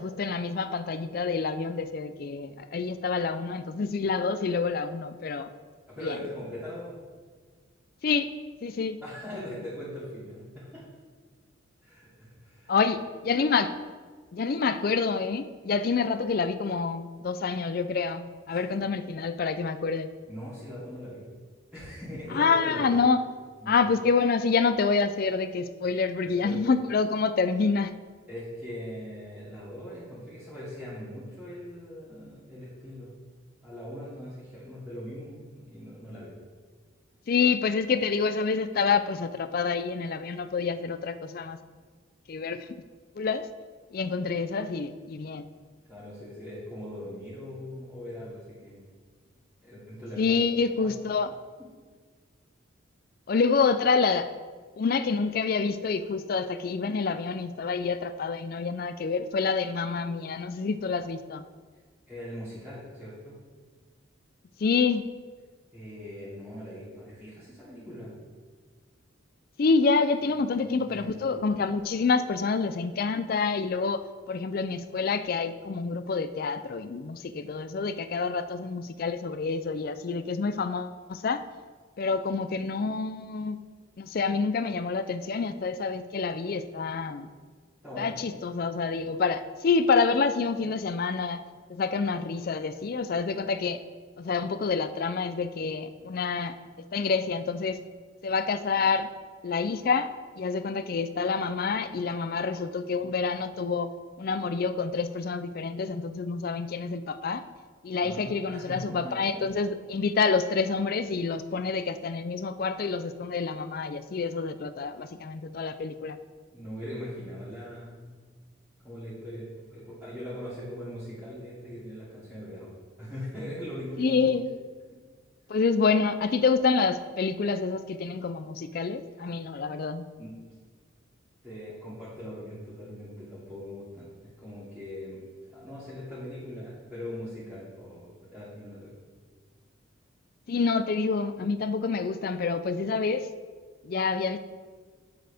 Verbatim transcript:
justo en la misma pantallita del avión decía de que ahí estaba la uno, entonces vi la dos y luego la uno, pero Ah, pero la bien. habías completado. Sí, sí, sí. Te, te cuento el final. Ay, ya ni me, ac- ya ni me acuerdo, ¿eh? Ya tiene rato que la vi como dos años, yo creo. A ver, cuéntame el final para que me acuerde. No, si la dos no la vi. Esa te Ah, digo. no. Ah, pues qué bueno, así ya no te voy a hacer de que spoiler porque ya no me Sí. acuerdo cómo termina. Es que la dos encontré que se parecía mucho el, el estilo a la uno, entonces dije, no es de lo mismo y no, no la vi. Sí, pues es que te digo, esa vez estaba pues atrapada ahí en el avión, no podía hacer otra cosa más que ver películas y encontré esas y, y bien. Claro, sí, sí, es como dormir o, o ver algo, así que eh, entre la primera y la Sí, segunda, justo. O luego otra, la, una que nunca había visto y justo hasta que iba en el avión y estaba ahí atrapada y no había nada que ver, fue la de Mamma Mía, no sé si tú la has visto. el musical, ¿cierto? Sí, Eh, no, no la he visto. ¿Es vieja esa película? sí, ya, ya tiene un montón de tiempo, pero justo como que a muchísimas personas les encanta y luego, por ejemplo, en mi escuela que hay como un grupo de teatro y música y todo eso, de que a cada rato hacen musicales sobre eso y así, de que es muy famosa, pero como que no, no sé, a mí nunca me llamó la atención y hasta esa vez que la vi está, Está está buena. chistosa, o sea, digo, para, sí, para verla así un fin de semana, te sacan unas risas y así, o sea, haz de cuenta que, o sea, un poco de la trama es de que una está en Grecia, entonces se va a casar la hija y haz de cuenta que está la mamá y la mamá resultó que un verano tuvo un amorío con tres personas diferentes, entonces no saben quién es el papá. Y la hija quiere Ah, conocer a su papá, entonces invita a los tres hombres y los pone de que hasta en el mismo cuarto y los esconde de la mamá y así de eso se trata básicamente toda la película. no hubiera imaginado la, como la historia. Eh, po- ah, Yo la conocía como el musical este que tiene las canciones de ABBA. Es lo único que conocía. Sí, pues es bueno. ¿A ti te gustan las películas esas que tienen como musicales? A mí no, la verdad. Mm, Te comparto la opinión totalmente, tampoco me gustan. Es como que, ah, no, hacer esta película, pero un musical, o ah, no la toco. Sí, no, te digo, a mí tampoco me gustan, pero pues esa vez ya había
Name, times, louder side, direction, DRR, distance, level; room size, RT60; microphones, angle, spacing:
voice 1, 0.0-5.5 6.0-6.2 8.0-8.3 8.6-9.0 12.7-13.8 14.3-20.1 22.3-23.3 23.7-27.9 37.3-41.6 42.3-42.7 43.2-43.5 43.9-45.5 50.2-51.3 53.3-54.3 54.8-61.4 64.6-65.1 69.6-81.4 82.0-83.6 84.0-87.3 88.0-91.4 91.7-93.8 94.2-96.5 96.9-97.8 98.2-99.1 99.4-103.9 104.2-107.4 107.8-116.2 124.0-124.5 125.5-130.1 140.5-143.3 143.8-144.4, left 4 dB, 45° left, 11 dB, 0.4 m, -27 dB
voice 2, 5.9-6.9 9.0-10.9 11.8-13.0 18.5-18.8 20.3-21.2 21.7-23.0 23.6-23.8 26.2-26.6 28.3-33.1 33.6-36.3 45.9-48.8 49.6-50.4 50.8-50.9 62.1-63.3 65.7-68.1 70.7-71.2 87.8-88.1 108.0-109.5 116.5-118.1 118.8-124.2 124.9-125.0 130.2-130.3 131.4-138.9, left 1 dB, 5° right, -15 dB, 2.8 m, -41 dB
9.2 x 7.7 x 3.5 m, 1.5 s
head